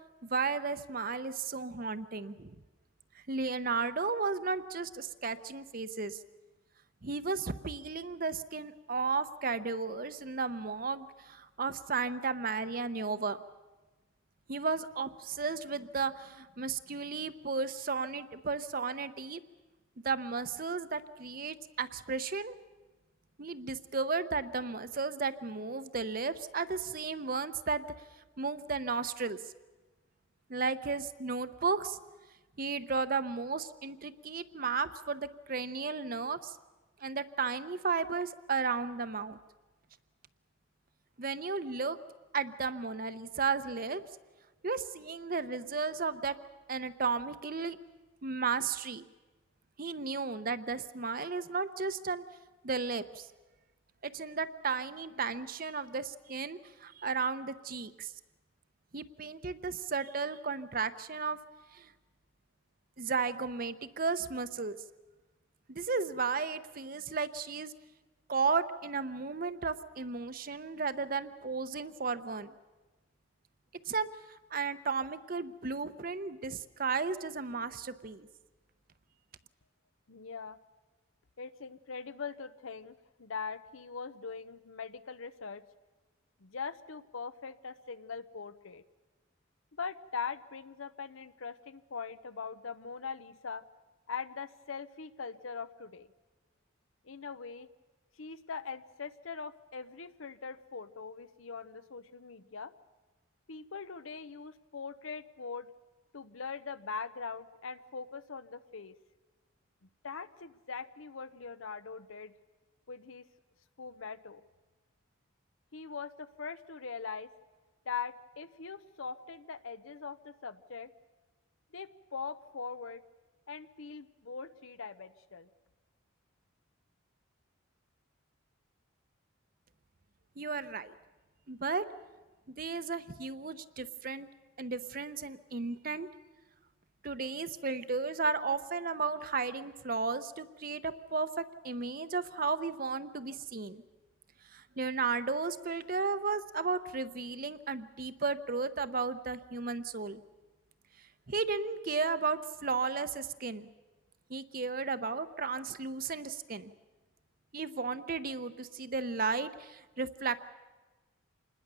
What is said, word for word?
why the smile is so haunting. Leonardo was not just sketching faces, he was peeling the skin off cadavers in the morgue of Santa Maria Nuova. He was obsessed with the musculi personit- personality, the muscles that creates expression. He discovered that the muscles that move the lips are the same ones that move the nostrils. Like his notebooks, he drew the most intricate maps for the cranial nerves and the tiny fibers around the mouth. When you look at the Mona Lisa's lips, you're seeing the results of that anatomical mastery. He knew that the smile is not just on the lips, it's in the tiny tension of the skin around the cheeks. He painted the subtle contraction of zygomaticus muscles. This is why it feels like she is caught in a moment of emotion rather than posing for one. It's an anatomical blueprint disguised as a masterpiece. Yeah, it's incredible to think that he was doing medical research just to perfect a single portrait. But that brings up an interesting point about the Mona Lisa and the selfie culture of today. In a way, she is the ancestor of every filtered photo we see on the social media. People today use portrait mode to blur the background and focus on the face. That's exactly what Leonardo did with his sfumato. He was the first to realize that if you soften the edges of the subject, they pop forward and feel more three dimensional. You are right. But there is a huge different difference in intent. Today's filters are often about hiding flaws to create a perfect image of how we want to be seen. Leonardo's filter was about revealing a deeper truth about the human soul. He didn't care about flawless skin, he cared about translucent skin. He wanted you to see the light reflect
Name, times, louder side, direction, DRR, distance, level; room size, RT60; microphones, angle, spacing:
voice 1, 0.3-2.5 3.3-6.2 7.0-13.4 14.5-19.4 20.0-22.6 23.4-27.8 28.4-29.4 30.5-32.0 32.6-36.6 37.0-39.4 41.2-42.0 42.3-44.0 44.6-46.4 46.7-47.8 48.2-49.1 49.8-52.2 52.6-53.3 54.0-58.1 58.9-61.4 61.7-61.9 63.0-64.8 65.7-67.7 68.3-72.5 73.9-74.1 74.5-78.3 130.4-130.9 131.5-131.8 132.6-134.3 134.6-136.1 137.0-143.8 144.5-150.2 151.3-153.7 154.3-156.7 157.5-160.5, right 4 dB, 45° right, 13 dB, 0.8 m, -34 dB
voice 2, 80.1-80.6 81.4-85.6 86.4-88.8 89.8-93.6 94.1-96.1 97.0-97.7 98.2-102.7 103.5-105.7 106.1-109.0 109.8-112.3 112.9-113.2 113.8-114.4 115.7-117.3 117.9-120.9 121.7-123.0 123.5-125.5, left 5 dB, 85° left, 14 dB, 0.8 m, -41 dB
26.5 x 20.5 x 6.9 m, 1.2 s
head